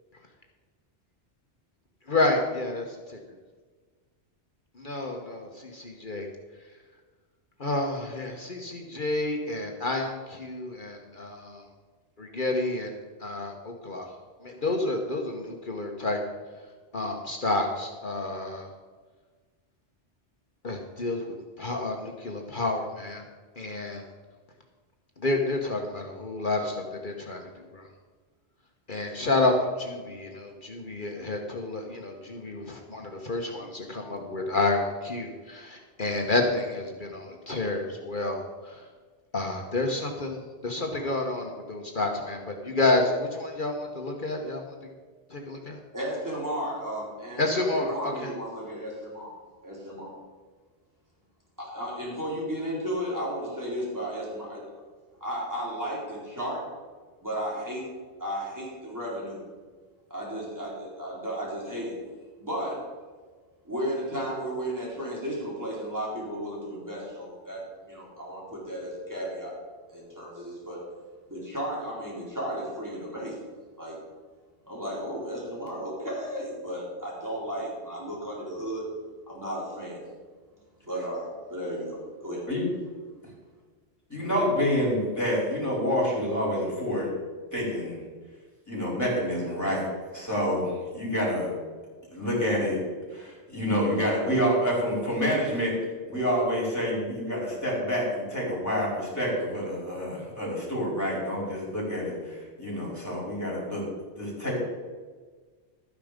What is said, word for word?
Right, yeah, that's the ticker. No, no, C C J. Oh, yeah, C C J and I M Q and um, Rigetti and uh, Okla. I mean, those are those are nuclear type um, stocks uh, that deals with po- uh, nuclear power, man. And they're they're talking about a whole lot of stuff that they're trying to do, bro. And shout out to Juby. You know, Juby had told us, you know, Juby was one of the first ones to come up with I O Q, and that thing has been on a tear as well. Uh, there's something there's something going on with those stocks, man. But you guys, which one y'all want to look at? Y'all want to take a look at? S M R. Um, and, S M R. And Kwame, okay. You want to look at S M R. S M R. Uh, and before you get into it, I want to say this about S M R. I, I, I like the chart, but I hate I hate the revenue. I just I, I, I just hate it. But we're in a time where we're in that transitional place, and a lot of people are willing to invest. So that, you know, I want to put that as a caveat in terms of this. But the chart, I mean, the chart is freaking amazing. Like, I'm like, oh, S M R, okay. But I don't like, when I look under the hood, I'm not a fan. But uh, but there you go. Go ahead. Are you you know, being that, you know, Wall Street is always a forward thinking, you know, mechanism, right? So you gotta look at it. You know, you got we all from from management. We always say you got to step back and take a wide perspective of the uh, of the story, right? Don't just look at it, you know. So we got to look, just take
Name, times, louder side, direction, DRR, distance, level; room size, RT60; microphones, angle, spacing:
voice 1, 2.1-2.9 4.8-6.3 7.6-11.6 12.2-14.1 14.4-16.2 16.9-18.7 20.6-23.2 23.6-24.0 25.2-27.9 28.9-38.8 39.3-40.4 40.6-44.8 45.3-45.8 47.4-48.3, left 2 dB, 45° left, 2 dB, 1.3 m, -29 dB
voice 2, 45.9-49.3 49.6-50.1 51.6-54.6 55.2-56.6 57.2-57.9 58.2-59.4 60.1-61.9 62.4-62.8 63.6-69.5 69.9-70.8 71.3-73.4 73.8-74.0 74.6-78.9 79.3-80.0 80.8-82.4, equal, 15° right, -5 dB, 4.3 m, -34 dB
voice 3, 84.1-87.1 87.5-88.0 88.7-89.9 90.1-91.5 92.1-92.8 93.1-95.8 96.1-103.8 104.2-104.6, equal, 15° left, -5 dB, 4.8 m, -28 dB
13.0 x 9.8 x 5.1 m, 1.4 s
omnidirectional pair, 1.2 m